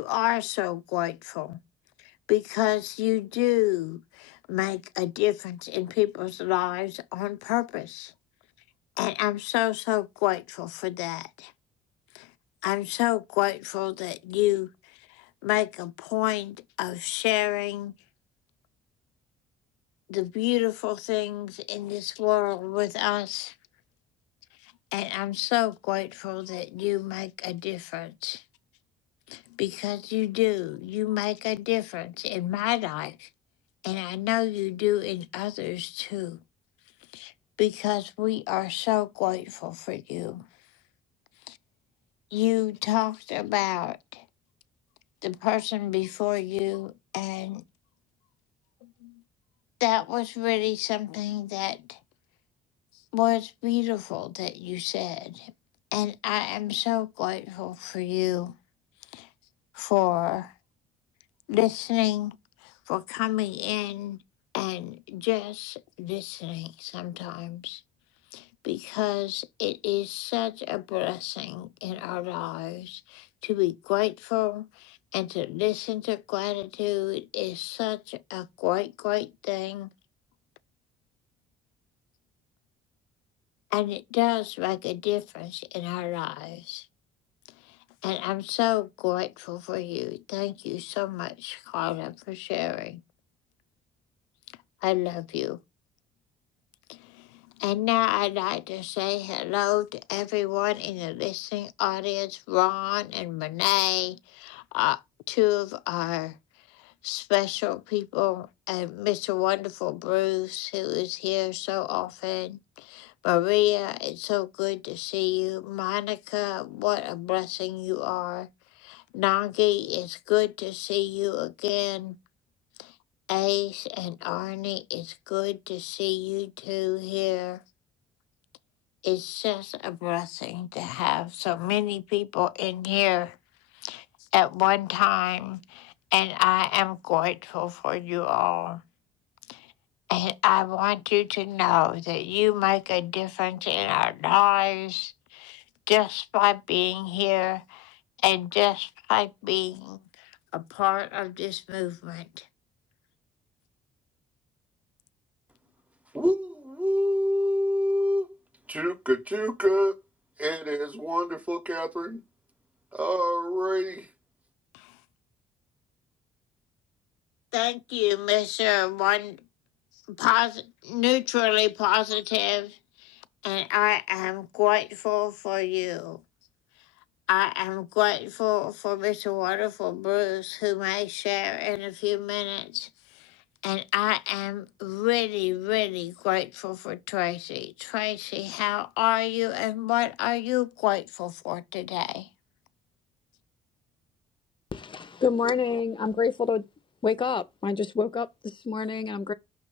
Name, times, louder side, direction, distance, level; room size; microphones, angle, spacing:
voice 1, 0.0-1.6 2.3-8.1 9.0-11.5 12.1-12.3 12.6-14.7 15.4-17.9 20.1-23.5 24.9-28.4 29.3-33.3 33.8-36.4 37.1-37.3 37.6-40.5 41.5-41.6 42.3-44.2 45.2-47.6 49.0-49.1 49.8-52.0 53.1-55.5 55.9-58.5 59.1-59.3 59.7-60.5 61.5-62.4 62.9-64.2 64.5-67.8 68.3-79.9 83.7-86.9 88.0-93.0 94.8-95.6 96.9-97.3 97.6-105.0 105.3-106.4 107.0-118.5 118.8-122.2 122.8-122.9 123.3-127.6 129.0-133.4 133.8-134.0 134.3-138.8 139.5-139.7 140.1-148.0 148.2-152.5 164.7-164.9 167.5-169.4 170.1-176.2 177.3-182.9 183.6-192.3, left 19 dB, 85° left, 0.4 m, -27 dB
voice 2, 156.1-158.4 158.7-160.0 160.4-162.2 162.9-164.1, equal, 10° right, 1.1 m, -26 dB
voice 3, 194.7-196.7 197.0-199.3, left 6 dB, 35° left, 0.7 m, -27 dB
6.0 x 3.0 x 5.4 m
hypercardioid pair, 55°, 15 cm